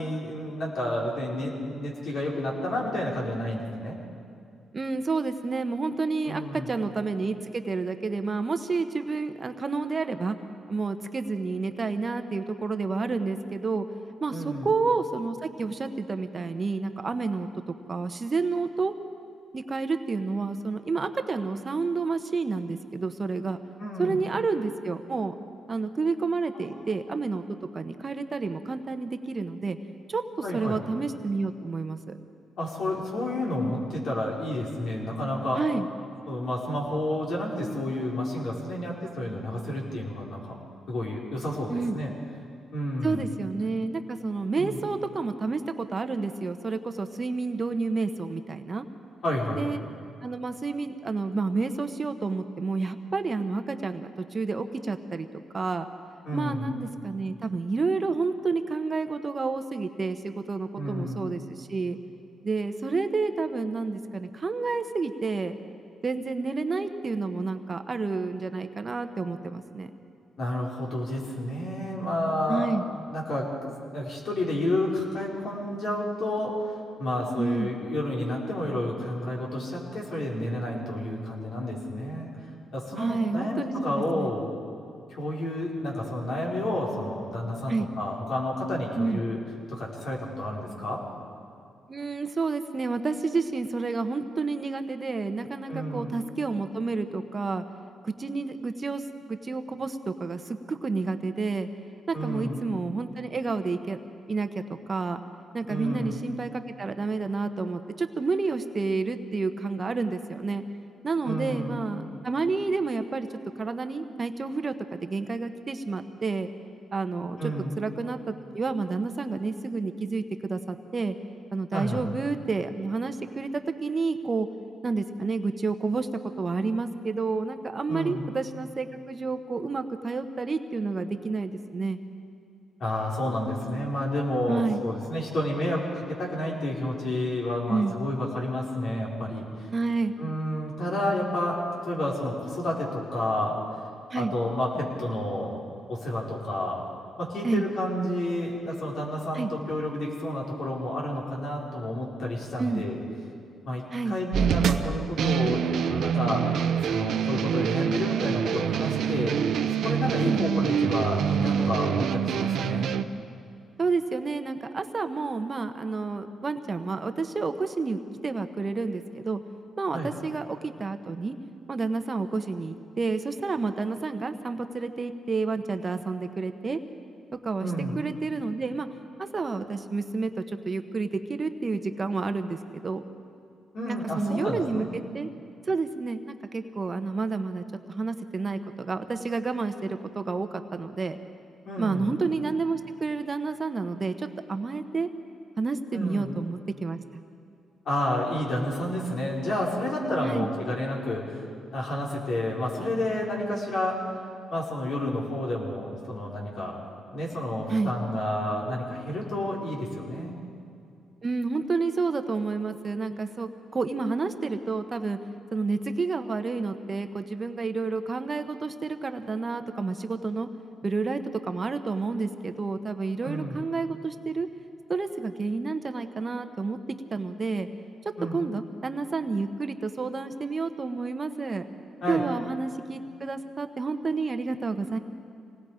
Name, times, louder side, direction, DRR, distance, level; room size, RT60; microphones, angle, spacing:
voice 1, 0.0-4.0 6.2-6.7 14.3-14.7 23.8-24.2 26.5-26.7 30.4-30.8 32.6-35.6 36.3-40.6 40.9-42.1 42.7-43.3 44.6-44.8 49.2-49.7 56.2-56.7 60.7-61.3 70.4-72.8 73.1-82.3 82.7-84.5 85.1-89.4 89.7-91.0 95.7-96.2 102.1-102.6 105.7-106.2 111.2-111.8 117.4-117.8 121.7-122.0 127.9-128.2 132.8-139.7 140.2-143.6 144.1-145.6 145.9-146.8 147.2-153.0 153.6-156.4 156.9-159.4 159.8-162.9 169.9-170.1 177.6-178.0 183.7-184.9 191.6-192.1 195.9-196.3 197.8-201.4 201.7-204.0 204.5-206.8 207.1-210.4 223.2-223.6 228.2-228.4 232.0-232.2, left 1 dB, 65° left, -3 dB, 4.8 m, -30 dB
voice 2, 4.7-10.4 10.7-13.9 14.2-17.5 17.9-18.9 19.5-23.6 24.0-25.3 25.7-27.4 27.7-29.8 30.1-30.2 30.5-32.2 35.6-35.9 41.7-42.0 43.0-48.8 49.5-49.8 50.2-55.9 56.3-62.0 62.4-65.5 66.0-69.9 72.5-72.9 77.4-77.7 83.0-84.3 87.7-87.9 89.0-89.2 91.9-97.6 98.0-101.7 102.1-104.0 104.3-104.6 104.9-105.2 105.5-110.6 111.0-113.3 113.6-116.5 116.9-117.5 117.8-121.1 121.5-124.5 124.8-126.1 126.4-132.0 134.5-134.8 137.7-137.9 139.7-140.1 144.1-144.3 147.4-147.6 149.3-149.5 152.6-152.8 153.9-154.2 160.2-160.4 163.8-169.4 169.8-171.4 171.7-176.8 177.4-177.7 177.9-178.9 179.2-183.0 183.9-185.3 185.6-191.2 191.8-195.1 195.6-197.2 200.2-200.5 207.7-207.9 211.2-215.2 215.5-220.5 220.8-224.5 224.9-226.8 227.1-227.7 228.3-231.7 232.1-235.0, right 4 dB, 35° right, 8 dB, 1.0 m, -30 dB
sound 1, 154.3-163.0, right 8 dB, 75° right, 0.8 m, -26 dB
26.0 x 19.5 x 5.1 m, 2.4 s
cardioid pair, 95°, 0 cm